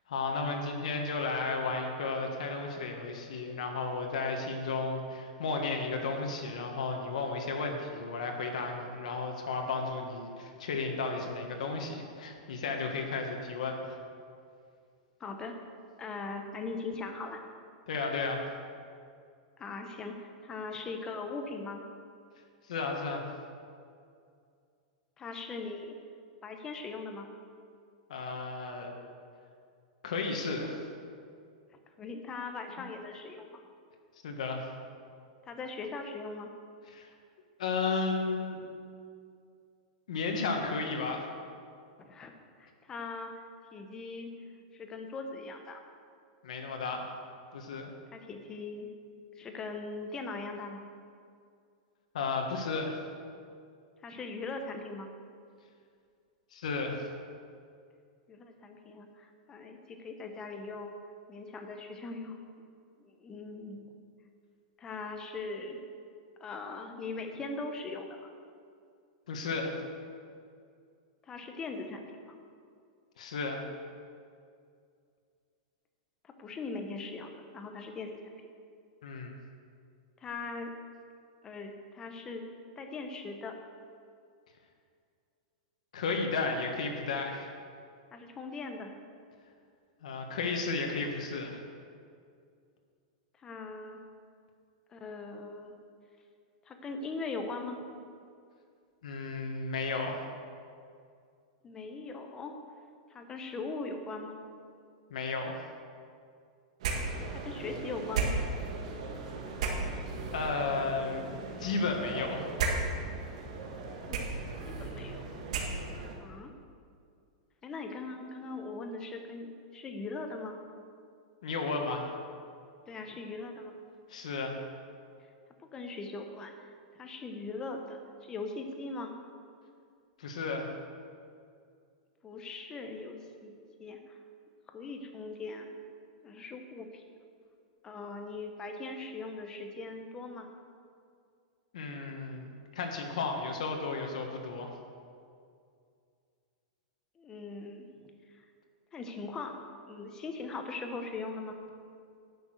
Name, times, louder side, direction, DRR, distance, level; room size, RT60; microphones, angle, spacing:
voice 1, 0.1-13.9 17.9-18.4 22.7-23.3 28.1-28.9 30.0-30.8 34.2-34.6 36.9-37.1 37.6-38.6 40.1-41.3 46.4-47.1 47.5-47.9 52.1-53.0 56.5-57.1 69.3-69.7 73.2-73.6 79.0-79.3 85.9-87.5 90.0-91.6 99.0-100.2 105.1-105.6 110.3-111.3 111.6-112.5 121.4-122.1 124.1-124.5 130.2-130.7 141.7-144.7, left 4 dB, 80° left, 3 dB, 1.5 m, -33 dB
voice 2, 15.2-15.6 16.0-17.4 19.6-21.8 25.2-25.9 26.4-27.3 32.0-33.6 35.5-36.5 42.0-42.3 42.6-43.3 43.7-44.3 44.7-45.8 48.1-48.9 49.4-50.8 54.0-55.1 58.3-61.0 61.3-62.4 63.0-63.9 64.8-65.8 66.4-68.3 71.3-72.4 76.2-78.4 80.2-80.7 81.4-82.4 82.8-83.6 88.1-88.9 93.4-94.0 94.9-95.8 96.7-97.8 101.6-102.6 103.1-104.4 107.3-108.3 114.0-114.2 114.6-115.2 116.2-116.5 117.6-120.6 122.9-123.7 125.7-129.1 132.2-133.5 133.8-134.2 134.7-135.7 136.2-137.0 137.8-140.5 147.2-147.9 148.3-148.4 148.9-151.6, left 3 dB, 15° left, 5 dB, 0.9 m, -40 dB
sound 1, 106.8-116.2, right 3 dB, 65° right, 1.8 m, -35 dB
10.0 x 6.3 x 6.5 m, 2.3 s
supercardioid pair, 155°, 4 cm